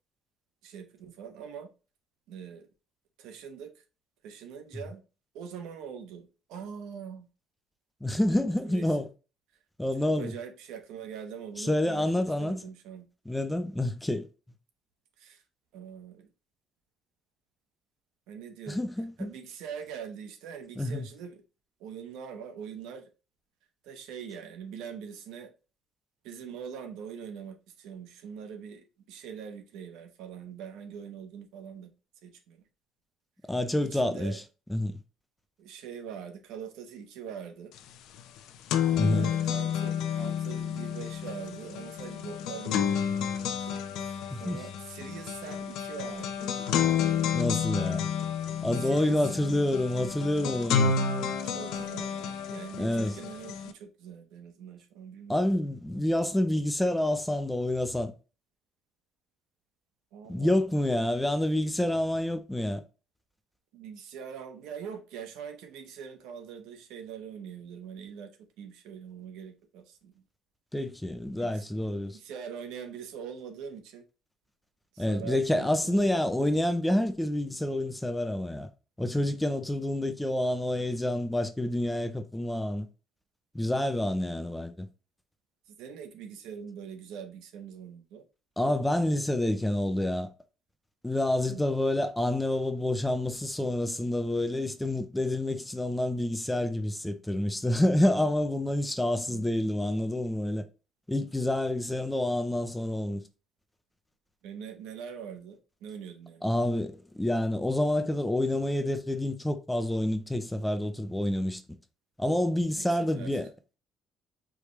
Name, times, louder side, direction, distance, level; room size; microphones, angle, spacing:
voice 1, 0.6-1.7 2.3-2.7 3.2-3.8 4.2-5.0 5.3-7.3 8.6-8.9 10.0-13.1 15.2-15.4 15.7-16.3 18.3-18.9 19.2-21.4 21.8-23.1 23.8-25.5 26.2-31.9 32.2-32.6 33.8-34.4 35.6-37.7 39.1-43.2 43.7-46.5 48.8-49.5 51.4-55.5 60.1-60.6 63.7-68.3 68.6-70.2 71.4-71.6 72.1-74.0 74.9-76.2 85.7-88.2 91.5-91.6 99.3-99.5 104.4-106.5 112.7-113.4, right 7 dB, 90° right, 1.1 m, -43 dB
voice 2, 8.0-9.1 9.8-10.4 11.6-12.6 13.3-14.3 18.7-19.3 20.8-21.1 33.5-34.3 34.7-35.0 38.9-39.3 44.3-44.6 47.3-48.1 48.6-51.0 52.8-53.2 55.3-58.1 60.3-62.8 70.7-72.2 75.0-78.7 79.0-82.9 83.5-84.9 88.6-90.3 91.0-100.6 101.1-103.2 106.4-111.6 112.2-113.5, left 1 dB, 5° left, 0.5 m, -28 dB
sound 1, 37.8-37.9 38.2-53.7, left 7 dB, 75° left, 0.6 m, -30 dB
4.9 x 3.2 x 3.1 m
cardioid pair, 150°, 0 cm